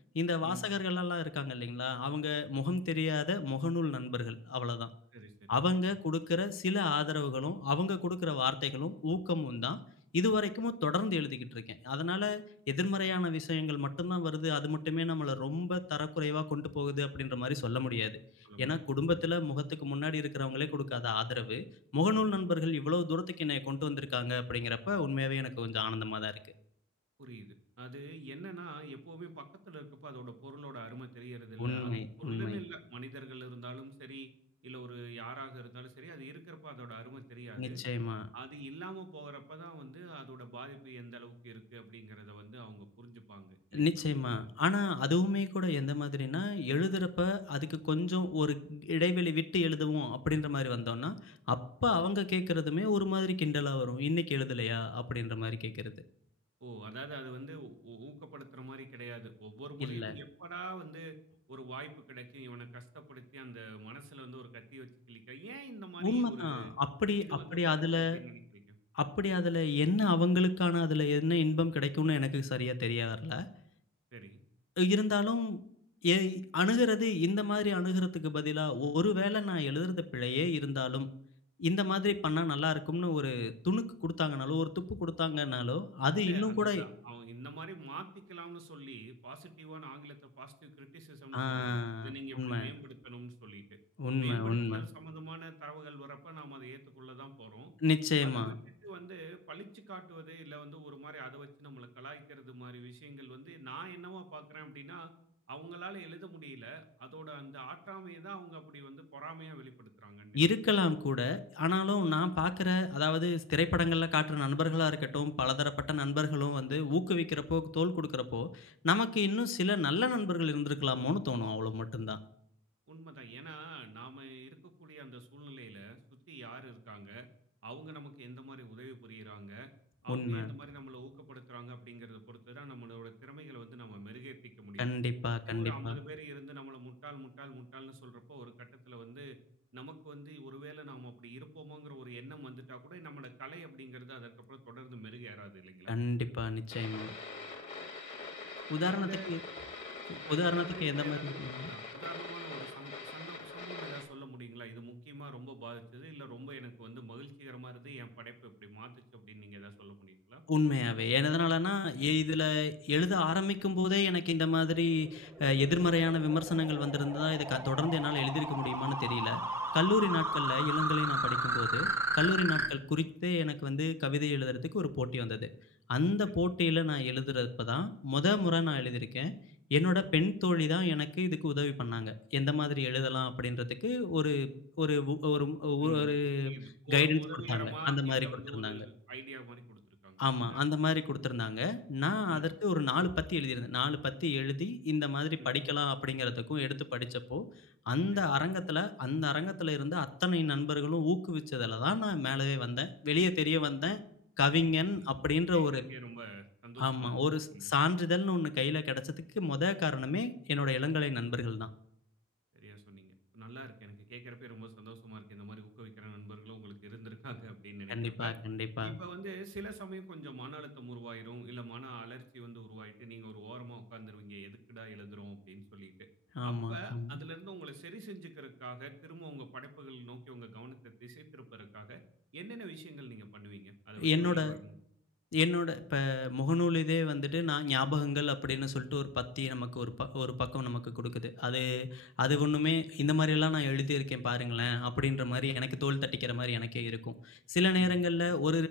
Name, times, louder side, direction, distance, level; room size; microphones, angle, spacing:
voice 1, 0.1-4.9 5.5-9.8 10.1-18.2 18.6-21.6 21.9-26.3 31.6-32.6 37.6-38.3 43.7-55.9 59.8-60.1 66.0-67.2 67.5-68.2 68.9-73.5 74.8-75.6 76.0-81.1 81.6-86.8 91.3-92.7 94.0-94.9 97.8-98.6 110.3-122.2 130.1-130.5 134.8-136.0 145.9-147.1 148.7-149.4 150.3-151.7 160.5-169.4 169.7-171.9 172.1-175.5 175.9-179.3 179.7-184.5 184.8-186.5 186.9-187.2 187.5-188.3 188.5-188.9 190.2-197.4 197.9-204.0 204.4-205.8 206.8-211.7 217.9-218.9 226.3-227.2 234.0-234.5 235.3-248.7, left 4 dB, 80° left, 0.7 m, -31 dB
voice 2, 5.1-5.5 5.8-6.0 18.4-18.9 19.1-19.2 27.2-34.3 34.6-37.8 38.3-44.1 44.4-44.5 56.6-61.2 61.5-66.7 67.2-68.8 74.1-74.4 86.2-93.6 94.2-97.7 98.2-98.6 98.8-105.1 105.5-110.5 122.9-127.3 127.6-129.7 130.0-134.9 135.3-139.4 139.7-146.3 148.7-149.3 150.1-160.4 172.5-172.7 176.2-176.3 185.8-186.2 186.4-190.6 192.3-192.5 195.4-195.6 198.1-198.4 204.9-205.1 205.5-207.2 207.5-207.7 212.5-218.3 218.8-225.9 226.4-232.0 232.3-234.8 247.8-248.4, right 3 dB, 75° right, 1.1 m, -47 dB
sound 1, 146.7-154.0, left 3 dB, 35° left, 2.1 m, -44 dB
Bubble Noize, 164.8-172.7, right 2 dB, 15° right, 0.7 m, -35 dB
8.2 x 6.6 x 7.4 m
head